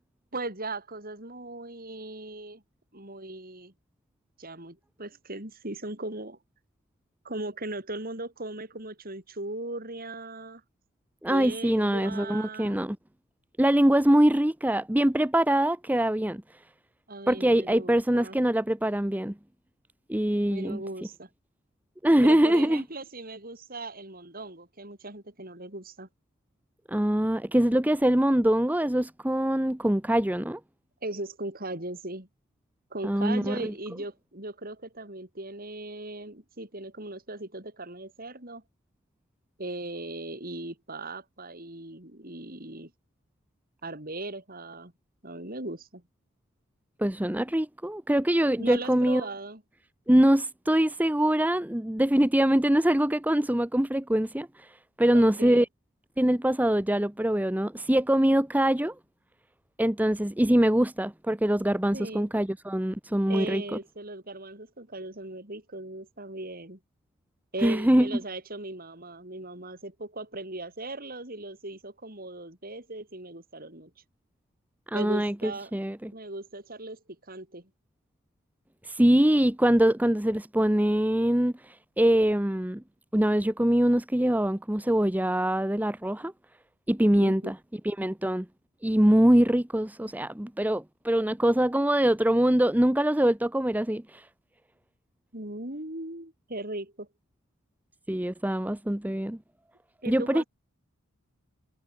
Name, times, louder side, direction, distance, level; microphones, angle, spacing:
voice 1, 0.3-2.6 2.9-3.7 4.4-6.4 7.2-10.6 11.3-12.8 17.1-18.4 20.5-21.3 22.2-26.1 31.0-32.3 32.9-38.6 39.6-42.9 43.8-44.9 45.2-46.0 48.6-49.6 55.1-55.7 61.9-62.3 63.3-66.8 67.5-73.9 74.9-75.7 76.1-77.7 87.2-87.5 95.3-97.1 100.0-100.5, right 2 dB, 40° right, 5.4 m, -38 dB
voice 2, 11.2-13.0 13.6-16.6 17.3-19.3 20.1-20.8 22.0-22.8 26.9-30.6 33.0-33.7 47.0-49.2 50.1-55.7 56.2-58.9 59.8-63.6 67.6-68.1 74.9-76.1 78.8-82.8 83.1-86.3 86.9-87.5 87.8-88.5 88.8-94.3 98.1-99.4 100.1-100.4, right 1 dB, 5° right, 0.7 m, -23 dB
head